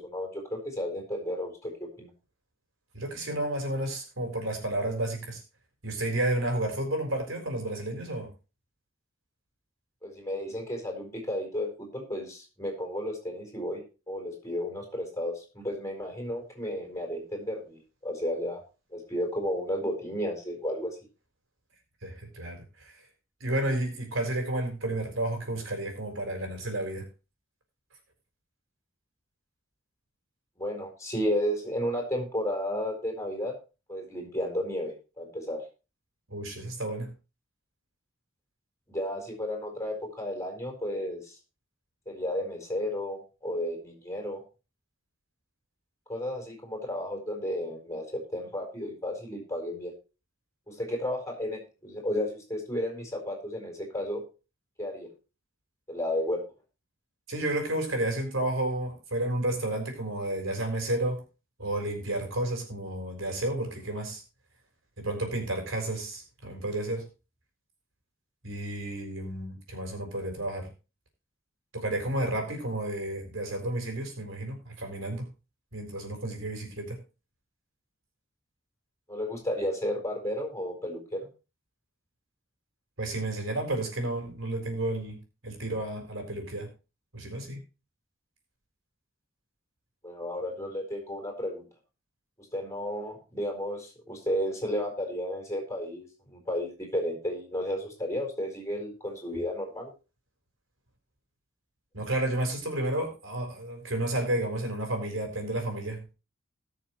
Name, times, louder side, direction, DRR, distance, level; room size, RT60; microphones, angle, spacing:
voice 1, 0.0-2.1 10.0-18.6 18.9-21.0 30.6-33.5 33.9-35.6 38.9-41.4 42.1-44.4 46.1-49.9 50.7-54.2 54.8-55.1 55.9-56.4 79.1-81.3 90.0-91.6 92.5-99.9, left 1 dB, 15° left, 1 dB, 4.3 m, -33 dB
voice 2, 2.9-5.4 5.8-8.3 22.0-23.0 23.4-27.1 36.3-37.1 57.3-61.2 61.6-64.2 65.0-67.1 68.4-70.7 71.7-75.3 75.7-77.0 83.0-85.2 85.4-86.7 87.1-87.6 101.9-106.0, right 1 dB, 80° right, 3 dB, 4.2 m, -31 dB
19.5 x 6.7 x 3.1 m, 0.31 s
head